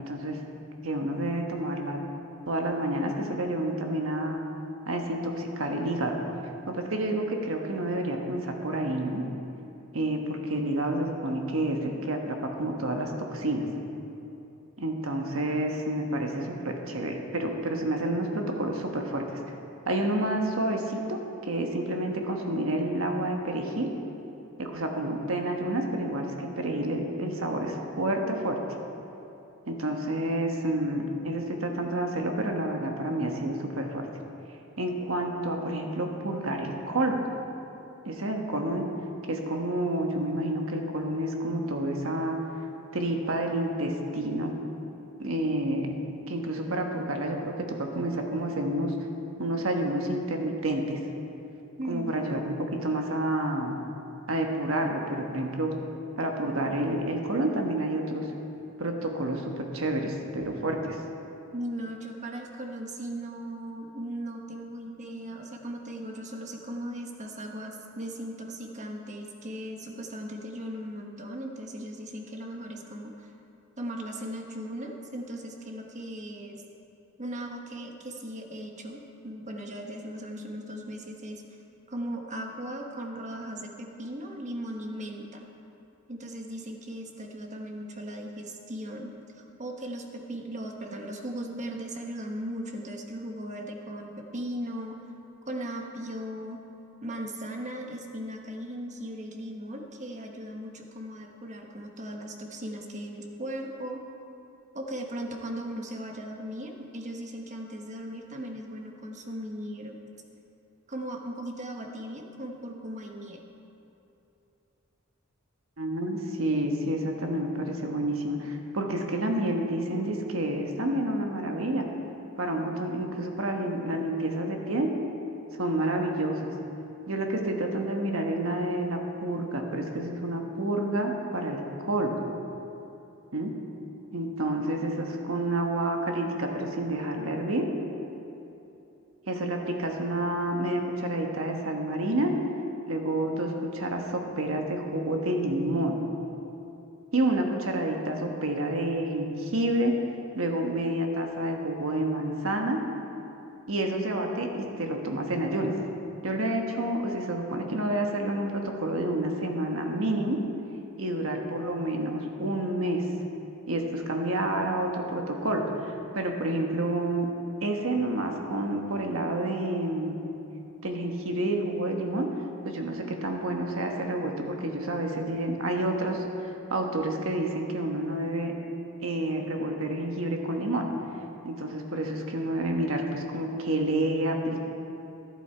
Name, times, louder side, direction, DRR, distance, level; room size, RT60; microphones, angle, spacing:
voice 1, 0.1-0.4 0.8-2.0 2.5-4.4 4.9-6.2 6.7-9.2 9.9-13.7 14.8-19.4 19.9-21.2 21.4-23.9 24.6-28.6 29.7-34.0 34.8-37.2 38.0-38.8 39.3-42.4 42.9-44.5 45.2-45.9 46.3-48.9 49.4-51.0 51.9-53.8 54.3-55.7 56.2-58.3 58.8-61.0 115.8-121.9 122.4-124.9 125.6-126.5 127.1-132.2 133.3-133.5 134.1-137.7 139.3-142.3 142.9-146.0 147.1-149.9 150.3-152.8 153.7-155.7 156.2-160.4 161.0-163.0 163.7-167.3 167.6-170.2 170.8-172.3 172.6-178.5 179.0-180.9 181.4-184.6, right 1 dB, 70° right, 3 dB, 1.3 m, -29 dB
voice 2, 51.8-52.2 61.5-73.3 73.8-76.6 77.2-81.4 81.9-85.5 86.1-95.0 95.5-96.6 97.0-104.0 104.7-110.0 110.9-113.4, right 1 dB, 35° right, 2 dB, 1.2 m, -38 dB
12.0 x 11.5 x 4.5 m, 2.9 s
head